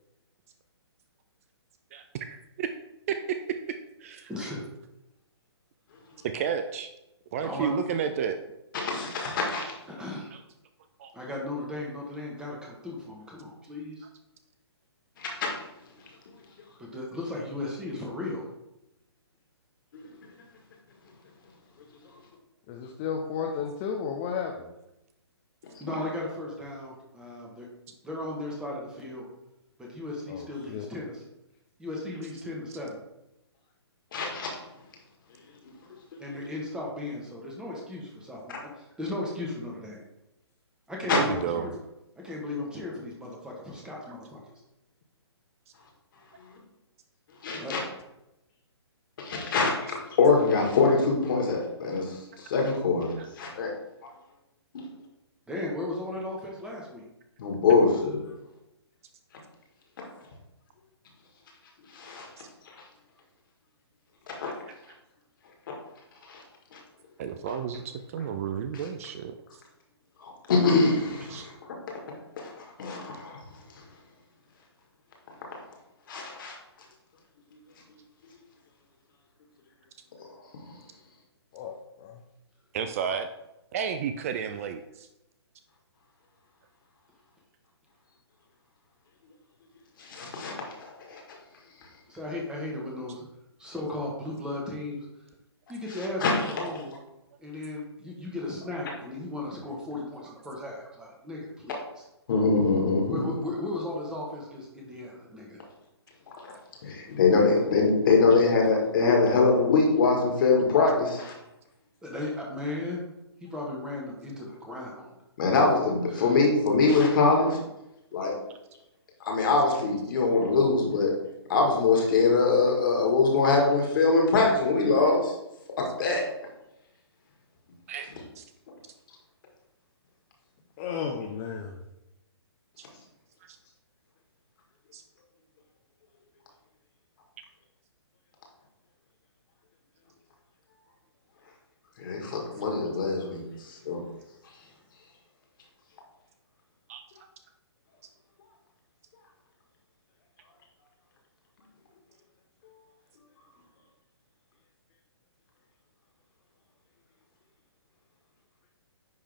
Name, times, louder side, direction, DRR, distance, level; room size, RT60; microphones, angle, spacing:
voice 1, 1.9-2.7 3.1-3.4 4.0-4.3 6.3-6.9 7.3-8.4 9.9-10.0 10.3-10.4 11.0-11.1 41.1-41.7 53.2-53.3 62.4-62.5 67.2-69.4 71.3-71.5 82.7-83.3 83.7-85.1 127.9-128.1 128.4-128.5 133.5-133.6 134.9-135.0 146.9-147.0, right 7 dB, 30° right, 8 dB, 0.4 m, -32 dB
voice 2, 4.3-4.6 7.4-7.8 9.9-10.3 11.1-14.1 16.8-18.4 25.8-27.7 28.0-29.2 29.8-31.2 31.8-33.0 36.2-40.0 40.9-41.7 42.2-44.4 47.5-47.8 55.5-57.1 92.1-93.2 93.6-95.1 95.7-96.9 97.4-102.0 103.1-105.6 112.0-113.0 113.4-115.1 116.1-116.3 143.6-143.7, left 2 dB, 5° right, -2 dB, 1.3 m, -36 dB
voice 3, 8.7-9.7 15.2-15.5 19.9-20.0 34.1-34.5 38.5-38.6 41.1-41.2 47.4-47.8 49.2-53.7 57.4-58.2 61.9-62.3 64.3-64.5 66.3-66.4 66.7-66.8 70.2-71.5 72.4-73.4 76.1-76.6 90.0-91.2 96.2-96.4 102.3-103.2 106.8-111.3 115.4-117.6 118.1-118.3 119.2-121.1 121.5-125.3 126.0-126.2 142.0-144.0, left 4 dB, 50° left, 0 dB, 1.9 m, -23 dB
voice 4, 22.7-24.7 30.3-30.9 81.5-81.7 82.0-82.1 130.8-131.8, left 6 dB, 30° left, 1 dB, 0.7 m, -33 dB
10.0 x 3.5 x 3.5 m, 0.90 s
figure-of-eight pair, 135°, 14 cm